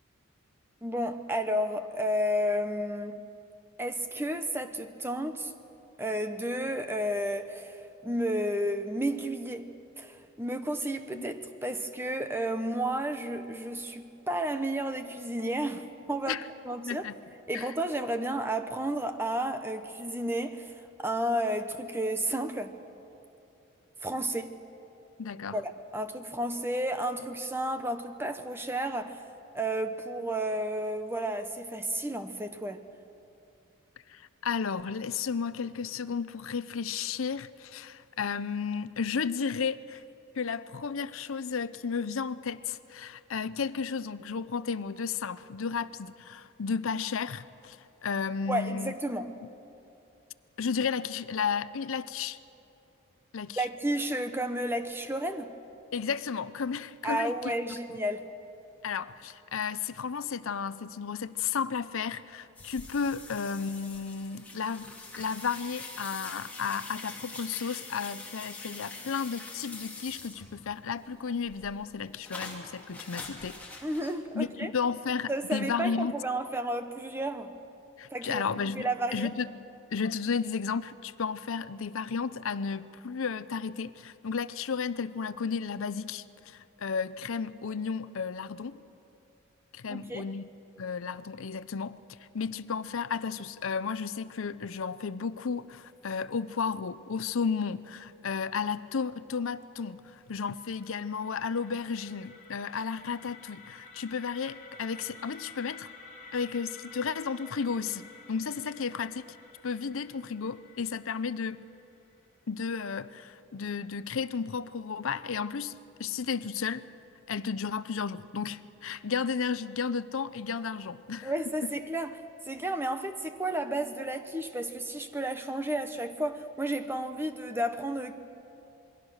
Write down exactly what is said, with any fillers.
Bon, alors, euh, est-ce que ça te tente euh, de euh, me m'aiguiller, me conseiller peut-être parce que euh, moi, je je suis pas la meilleure des cuisinières, on va pas se mentir. Et pourtant, j'aimerais bien apprendre à euh, cuisiner un euh, truc euh, simple, français. D'accord. Voilà, un truc français, un truc simple, un truc pas trop cher, euh, pour euh, voilà, c'est facile en fait, ouais. Alors, laisse-moi quelques secondes pour réfléchir. Euh, je dirais que la première chose qui me vient en tête, euh, quelque chose, donc je reprends tes mots, de simple, de rapide, de pas cher. Ouais, euh, exactement. je dirais la quiche, la, une- la quiche, la La quiche. quiche euh, comme euh, la quiche Lorraine? Exactement, comme, comme la Ah quiche. ouais, génial. Alors, euh, c'est franchement, c'est un, c'est une recette simple à faire. Tu peux euh, la, la varier à, à, à ta propre sauce. À faire, il y a plein de types de quiches que tu peux faire. La plus connue, évidemment, c'est la quiche Lorraine, donc celle que tu m'as citée. Mhm, Mais ok. tu peux en faire Je des savais pas qu'on variantes. pouvait en faire euh, plusieurs. Enfin, Tu- que Alors, bah, je, tu fais la je vais variante. te, je vais te donner des exemples. Tu peux en faire des variantes à ne plus euh, t'arrêter. Donc, la quiche Lorraine, telle qu'on la connaît, la basique, euh, crème, oignon, euh, lardon. Crème, Ok. oignon, euh, lardon, exactement. Mais tu peux en faire à ta sauce. Euh, moi, je sais que j'en fais beaucoup euh, au poireau, au saumon, euh, à la to- tomate thon. J'en fais également ouais, à l'aubergine, euh, à la ratatouille. Tu peux varier avec ces... En fait, tu peux mettre avec euh, ce qui te reste dans ton frigo aussi. Donc ça, c'est ça qui est pratique. Tu peux vider ton frigo et ça te permet de de, euh, de, de créer ton propre repas. Et en plus, si tu es toute seule, elle te durera plusieurs jours. Donc, gain d'énergie, gain de temps et gain d'argent. Ouais, ça c'est clair. C'est clair, mais en fait, c'est quoi la base de la quiche? Parce que si je peux la changer à chaque fois, moi j'ai pas envie de d'apprendre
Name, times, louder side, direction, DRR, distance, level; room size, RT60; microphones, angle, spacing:
voice 1, 0.8-3.2 3.8-5.5 6.0-16.4 16.7-17.0 17.5-22.7 24.0-24.5 25.5-29.2 29.5-32.9 48.5-49.3 53.6-55.5 57.0-58.3 73.8-74.7 75.3-77.5 78.1-79.3 89.9-90.2 121.2-122.2 122.5-128.1, right 1 dB, 10° right, 8 dB, 0.9 m, -32 dB
voice 2, 25.2-25.6 34.1-40.0 40.4-49.0 50.6-52.4 53.3-53.7 55.9-57.7 58.8-73.6 74.3-76.2 78.0-79.6 79.9-88.8 89.7-90.5 90.8-92.0 92.3-105.9 106.3-109.4 109.6-111.6 112.5-116.8 117.3-121.3 121.6-121.7, left 6 dB, 70° left, 15 dB, 0.6 m, -33 dB
sound 1, 62.5-70.8 71.1-74.2, left 3 dB, 5° left, 2.6 m, -44 dB
sound 2, 100.3-112.2, left 4 dB, 35° left, 1.8 m, -51 dB
27.5 x 21.5 x 6.4 m, 2.8 s
head